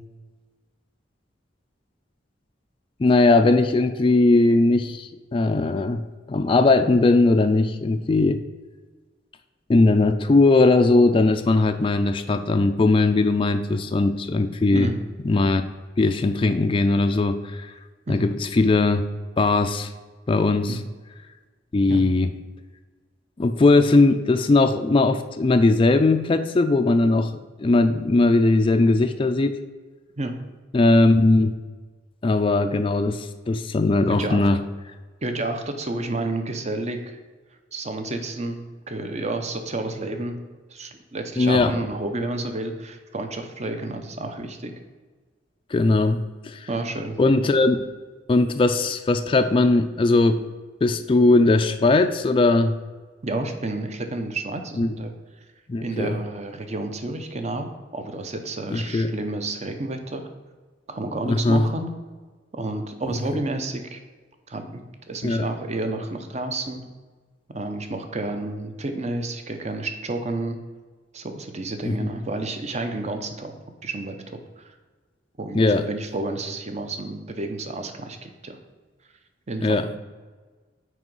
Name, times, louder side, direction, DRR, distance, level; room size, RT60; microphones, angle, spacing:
voice 1, 3.0-8.4 9.7-14.9 15.2-15.7 16.0-17.7 18.1-19.0 19.4-19.9 20.3-20.8 21.7-22.3 23.4-27.3 27.6-29.6 30.7-31.5 32.2-34.6 41.4-41.8 45.7-46.7 47.2-47.8 48.3-50.4 50.8-52.8 54.8-54.9 55.7-56.2 58.7-59.1 61.3-61.7 65.2-65.5 71.8-72.1 75.5-75.8 79.6-80.0, left 2 dB, 30° left, 7 dB, 0.3 m, -19 dB
voice 2, 34.0-34.6 35.2-37.2 37.7-40.4 40.7-44.7 46.7-47.2 53.2-55.1 55.8-60.3 60.9-61.9 62.5-64.0 64.5-64.8 65.1-66.9 67.5-70.6 71.1-73.5 73.8-74.2 74.6-74.7 75.4-78.6 79.5-79.9, right 2 dB, 40° right, 7 dB, 0.7 m, -30 dB
6.2 x 4.9 x 5.4 m, 1.4 s
head